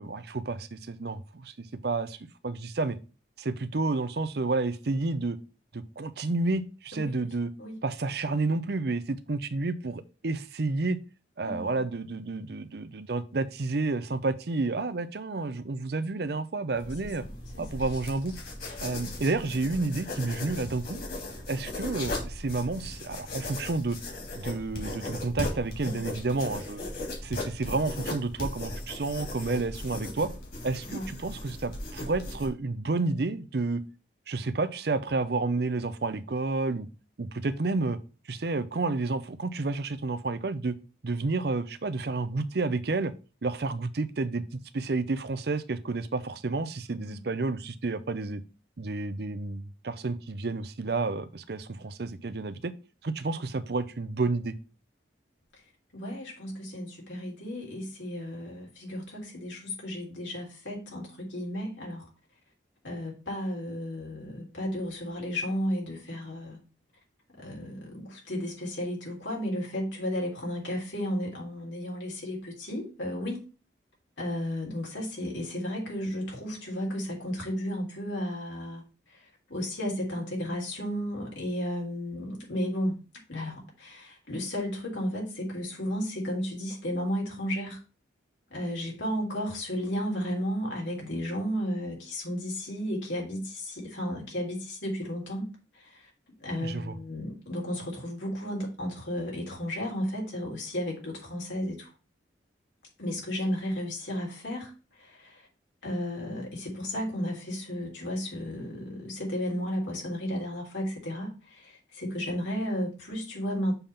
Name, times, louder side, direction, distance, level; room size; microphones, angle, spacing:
voice 1, 0.0-2.2 2.4-3.0 3.4-5.4 5.7-7.5 7.8-11.0 11.4-17.2 17.6-18.4 18.8-21.0 21.5-24.0 24.4-26.8 27.2-30.3 30.6-33.8 34.3-36.9 37.2-38.0 38.3-40.8 41.0-43.1 43.4-44.4 44.7-48.4 48.8-52.7 53.0-54.6 96.6-96.9, right 3 dB, 55° right, 0.6 m, -30 dB
voice 2, 6.9-7.3 7.6-7.8 11.4-11.8 17.0-17.1 17.5-17.6 25.8-26.4 30.8-31.1 47.0-47.2 55.9-62.0 62.8-66.6 67.4-73.4 74.2-83.0 83.3-87.8 88.5-96.1 96.4-101.9 103.0-105.5 105.8-113.7, equal, 80° left, 3.2 m, -33 dB
sound 1, 16.8-32.5, left 2 dB, 55° left, 2.8 m, -37 dB
6.9 x 3.7 x 5.7 m
head